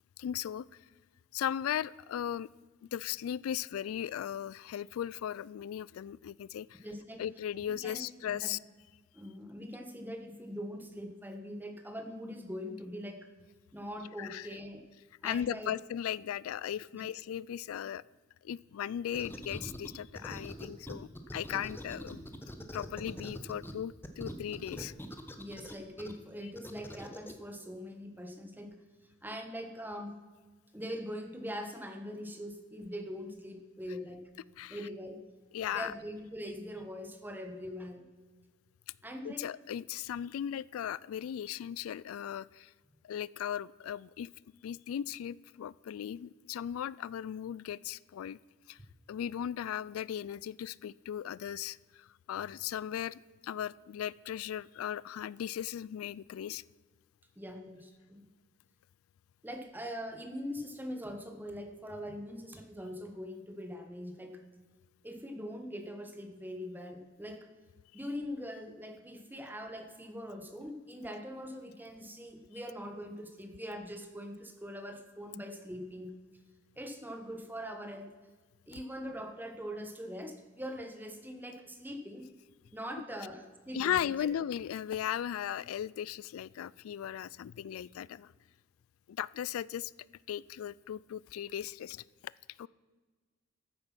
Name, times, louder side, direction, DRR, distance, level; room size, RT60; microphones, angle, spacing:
voice 1, 0.2-0.7 1.3-2.5 2.8-6.8 7.2-8.6 14.2-14.5 15.2-18.0 18.4-22.3 22.7-24.9 34.6-34.8 35.5-35.9 39.2-42.7 43.0-44.3 44.6-48.4 48.7-48.8 49.1-56.6 83.7-88.3 89.1-89.9 90.3-92.0 92.6-92.7, left 10 dB, 90° left, 22 dB, 0.3 m, -37 dB
voice 2, 6.8-7.2 7.6-8.5 9.1-13.3 13.7-14.8 15.2-15.7 16.9-17.0 25.3-28.7 29.2-30.2 30.7-34.2 34.7-35.2 35.7-38.0 39.0-39.5 57.4-58.2 59.4-64.4 65.0-67.5 67.9-76.1 76.8-78.1 78.7-82.3 82.7-84.0 84.2-84.3, equal, 10° right, 5 dB, 1.3 m, -42 dB
sound 1, 19.1-19.9 20.1-23.7 24.0-26.1 26.5-27.3, equal, 10° left, 1.0 m, -43 dB
14.0 x 8.0 x 6.0 m, 1.4 s
head